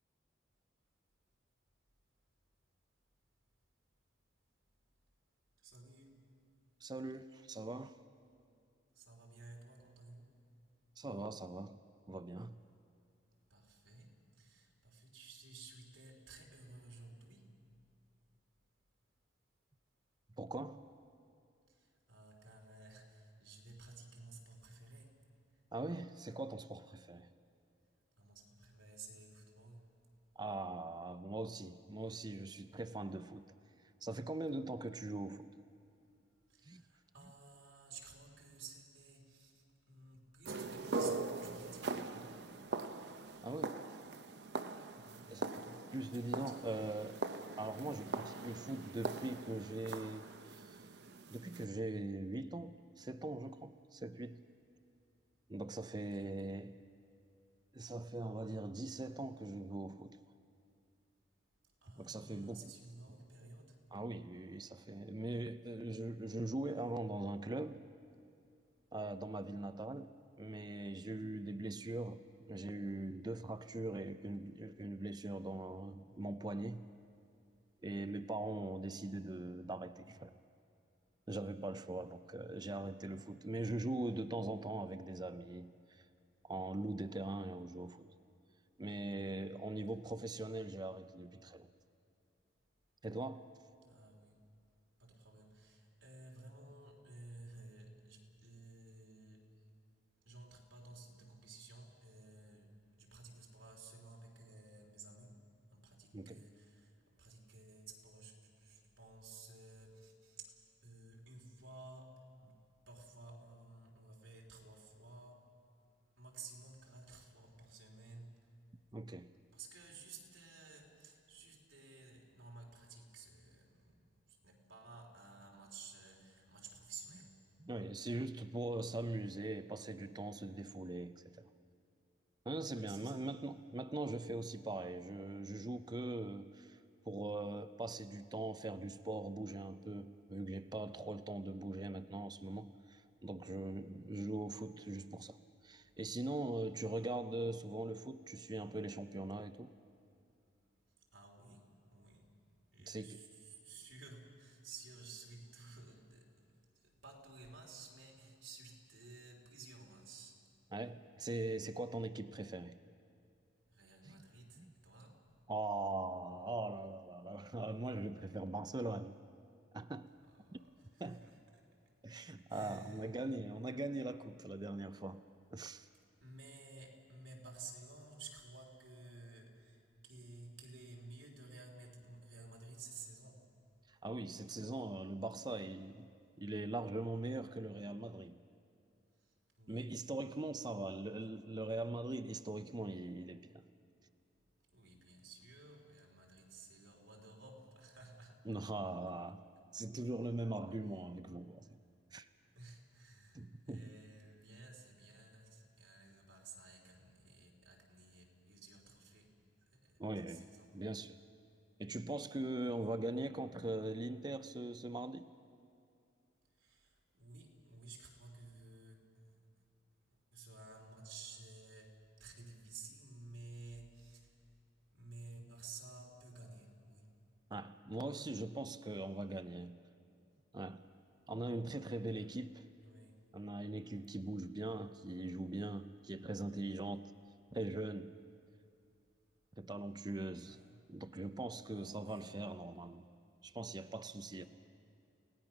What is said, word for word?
Salut, Salut, ça va? ça va bien et toi, Quentin? Ça va, ça va, on va bien. Parfait. Parfait, tu sais, je suis très très heureux aujourd'hui. Pourquoi? Ah, car euh, je vais pratiquer mon sport préféré. Ah oui, c'est quoi ton sport préféré? Ah, mon sport préféré, c'est le football. Ah, moi aussi, moi aussi, je suis très fan de foot. Ça fait combien de temps que tu joues au foot? Ah, je crois que c'est hmm, plus de dix ans que je pratique. Ah oui, et ça fait plus de dix ans. Euh, alors moi, je pratique le foot depuis que j'ai depuis que j'ai huit ans, sept ans, je crois, sept huit. Donc ça fait ça fait on va dire dix-sept ans que je joue au foot. Donc ça fait Ah, c'est beaucoup. une longue période. Ah oui, oui, oui, ça fait. Mais euh, je, je jouais avant dans un club euh, dans ma ville natale, mais j'ai eu des blessures. J'ai eu deux fractures et une, une blessure dans mon poignet. Et mes parents ont décidé de d'arrêter. J'avais pas le choix, donc euh, j'ai arrêté le foot. Mais je joue de temps en temps avec des amis. On loue des terrains et on joue au foot. Mais au niveau professionnel, j'ai arrêté depuis très longtemps. Et toi? Ah oui, pas de problème. Euh, vraiment, euh, je- euh, j'entre pas dans cette compétition. Euh, je pratique le sport seulement avec euh, mes amis. On pratique, Ok. euh, on pratique euh, le sport, je, je pense, euh, euh, une fois, parfois on, on l'a fait trois fois, maximum quatre fois par semaine. Ok. Parce que juste, euh, juste des normales pratiques, c'est- ce n'est pas un match, euh, match professionnel. Oui, c'est juste pour euh, s'amuser, passer du temps, se défouler, et cetera. Hein, c'est Oui, bien. c'est Ma- ça. Maintenant, maintenant, je fais aussi pareil. Je, je joue que euh, pour euh, passer du temps, faire du sport, bouger un peu, vu que j'ai pas trop le temps de bouger maintenant en ce moment. Donc, je, je joue au foot juste pour ça. Et sinon, euh, tu regardes souvent le foot, tu suis un peu les championnats et tout. Ah oui, oui. Et C'est, sûr, sûr, je suis tout, pas tous les matchs, mais je suis euh, plusieurs matchs. ouais, c'est, c'est quoi ton équipe préférée? Real Madrid, et toi? Oh, oh là là là là. Moi, je préfère Barcelone. Ah, on a gagné, on a gagné la coupe la dernière fois. Mais, mais Barcelone, je crois que, que- qu'elle est mieux de Real Mad- Real Madrid cette saison. Ah oui, cette saison, euh, le Barça, il, il est largement meilleur que le Real Madrid. Mais Oui, historiquement, ça va. Le, le Real Madrid, historiquement, il, il est bien. oui, bien sûr. Real Madrid, c'est le roi d'Europe. Ah, c'est toujours le même argument avec vous. Et bien, c'est bien, c'est bien. Le Barça a gagné, a gagné plusieurs trophées euh, Oui, cette oui, saison. bien sûr. Et tu penses qu'on va gagner contre euh, l'Inter ce, ce mardi? Oui, oui, je crois que ce sera un match euh, très difficile, mais, mais Barça peut gagner, oui. Ouais, moi aussi, je pense qu'on va gagner. Ouais. On a une très très belle équipe. Oui, On a une équipe qui bouge bien, qui joue bien, qui est très intelligente, très jeune, très talentueuse. oui, Donc je pense que ça va le faire normalement. Je pense qu'il n'y a pas de souci.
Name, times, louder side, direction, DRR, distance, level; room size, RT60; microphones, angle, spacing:
voice 1, 5.6-6.2 8.9-10.3 13.5-17.5 21.7-25.2 28.2-29.9 36.5-42.3 45.0-46.0 46.3-47.1 56.1-56.5 61.8-63.8 93.8-94.4 95.0-99.5 100.2-105.4 105.7-110.5 110.8-115.4 116.2-118.5 119.5-127.3 132.6-133.3 151.1-152.3 152.7-160.4 163.7-165.2 170.2-171.6 172.5-173.1 176.2-183.5 189.2-189.9 190.5-190.6 194.7-198.4 202.5-209.3 209.7-210.0 210.3-210.8 212.7-212.9 216.6-219.4 220.1-224.4 224.9-227.1 232.1-232.4 232.8-233.2 240.4-240.8 241.7-242.2 244.2-244.5, right 3 dB, 85° right, 0 dB, 3.4 m, -55 dB
voice 2, 6.8-7.9 11.0-11.8 12.1-12.6 20.4-20.9 25.7-27.3 30.4-33.4 34.0-35.5 36.6-36.8 37.2-37.3 42.0-42.1 43.4-43.8 45.3-45.5 45.9-47.2 47.6-50.8 51.3-54.4 55.5-56.8 57.7-60.2 62.0-62.6 63.9-67.8 68.9-70.1 70.4-76.8 77.8-80.3 81.3-86.0 86.4-88.1 88.8-91.7 93.0-93.5 106.1-106.4 118.9-119.3 127.6-131.5 132.5-136.8 137.1-145.4 145.6-149.7 152.8-153.2 160.7-162.7 164.1-164.2 164.6-164.7 165.5-169.2 169.7-170.1 170.5-170.6 171.0-171.2 172.0-175.2 175.5-175.9 183.9-186.1 186.4-188.4 189.7-193.6 198.5-199.4 199.7-201.7 202.1-202.3 203.3-203.9 210.0-210.5 210.7-211.2 211.8-215.3 227.5-229.8 230.5-230.8 231.3-232.6 233.3-237.1 237.5-238.1 239.6-240.6 240.9-243.1 243.4-244.4, right 2 dB, 20° right, 12 dB, 0.5 m, -42 dB
sound 1, 40.5-51.7, right 3 dB, 55° right, 0.7 m, -42 dB
29.5 x 18.5 x 5.9 m, 2.4 s
head